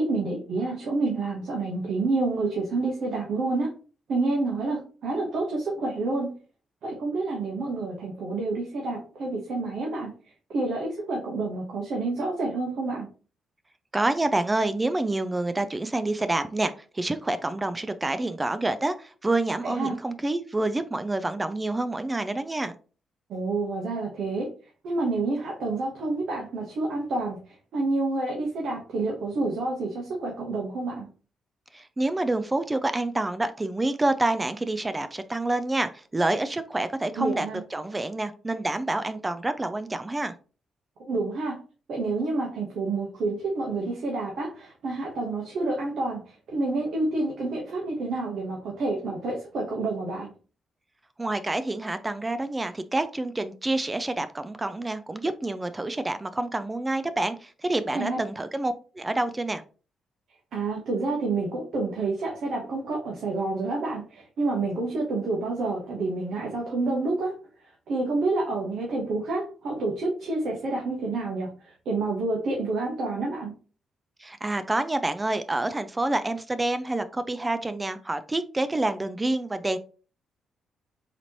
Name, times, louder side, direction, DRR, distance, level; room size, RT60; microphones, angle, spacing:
voice 1, 0.0-3.7 4.1-6.3 6.8-10.1 10.5-13.1 19.6-19.9 23.3-24.5 24.8-27.4 27.7-31.1 37.2-37.6 41.1-41.6 41.9-50.3 57.9-58.2 60.5-67.4 67.9-71.5 71.8-73.5, right 3 dB, 70° right, -1 dB, 1.0 m, -28 dB
voice 2, 13.9-22.7 31.7-40.3 51.2-59.6 74.2-79.8, right 2 dB, 20° right, 11 dB, 0.3 m, -28 dB
4.1 x 2.9 x 2.9 m, 0.37 s
cardioid pair, 70°, 0 cm